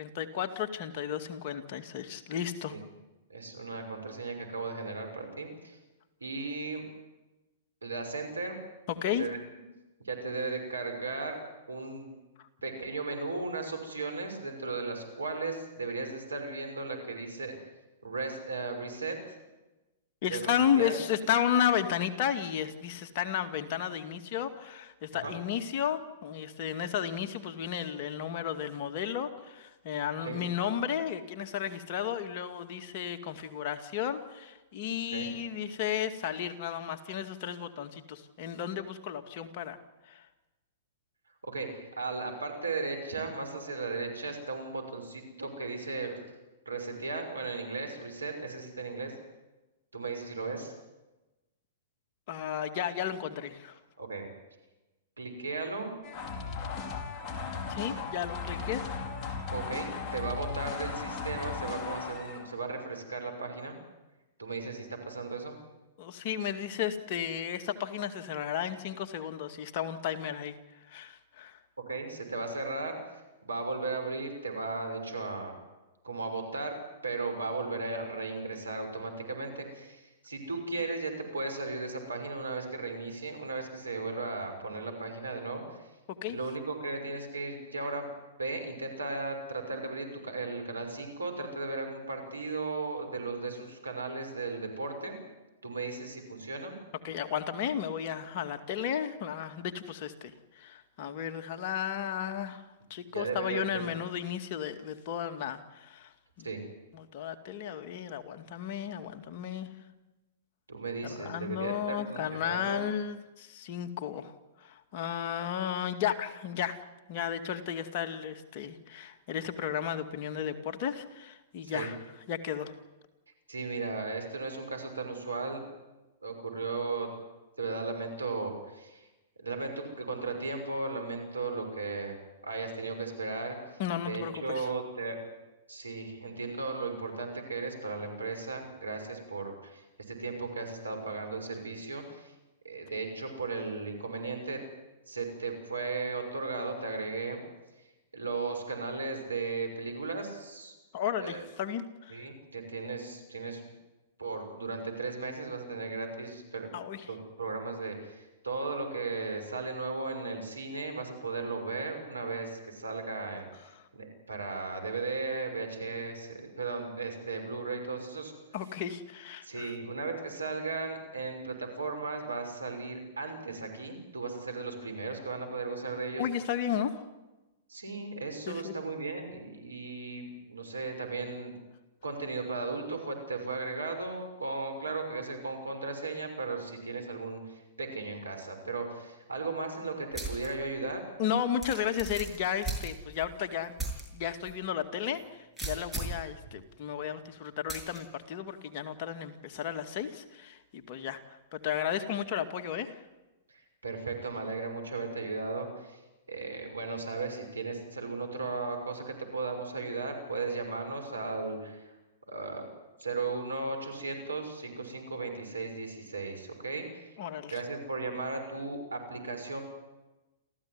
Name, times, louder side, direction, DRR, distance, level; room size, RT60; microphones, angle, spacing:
voice 1, 0.0-2.8 8.9-9.3 20.2-39.8 40.1-40.3 52.3-53.8 57.7-58.8 66.0-70.5 70.9-71.6 86.2-86.4 97.0-102.6 102.9-106.1 106.4-106.5 106.9-109.7 111.0-114.3 114.6-116.8 117.1-122.0 122.3-122.7 133.8-134.7 150.9-152.3 156.7-157.1 168.5-169.7 176.2-177.0 178.5-178.7 191.2-193.7 194.1-201.2 201.5-203.0 217.2-217.6, left 9 dB, 50° left, 7 dB, 2.3 m, -33 dB
voice 2, 3.3-5.8 6.2-6.8 7.8-8.6 9.2-9.4 10.0-11.4 11.7-12.1 12.6-17.5 18.0-19.2 20.3-21.0 25.1-25.3 30.2-30.4 35.1-35.3 41.4-46.2 46.6-49.1 49.9-50.7 54.0-54.3 55.2-56.0 59.5-63.8 64.4-65.6 71.9-75.6 76.0-76.7 77.0-85.9 86.3-88.1 88.4-95.2 95.6-96.8 103.1-103.9 106.4-106.6 110.7-112.8 121.6-121.9 123.5-125.6 126.2-127.1 127.6-129.0 129.4-132.1 132.4-133.7 134.1-135.2 135.7-142.3 142.6-144.6 145.1-147.4 148.1-150.7 151.2-151.4 152.1-153.6 154.2-156.7 157.1-163.5 163.9-168.3 169.4-176.2 177.7-181.5 182.0-191.1 203.5-206.0 206.3-211.8 212.3-212.7 213.0-217.1 217.5-219.6, right 3 dB, 90° right, 5 dB, 6.2 m, -36 dB
sound 1, 56.0-62.6, left 5 dB, 30° left, 4.9 m, -37 dB
sound 2, 190.1-190.5 190.9-191.0 191.6-193.3 193.8-194.0 194.5-194.6 195.6-196.3 197.7-198.0, right 2 dB, 5° right, 7.0 m, -36 dB
28.5 x 15.0 x 9.8 m, 1.1 s
figure-of-eight pair, 110°, 0 cm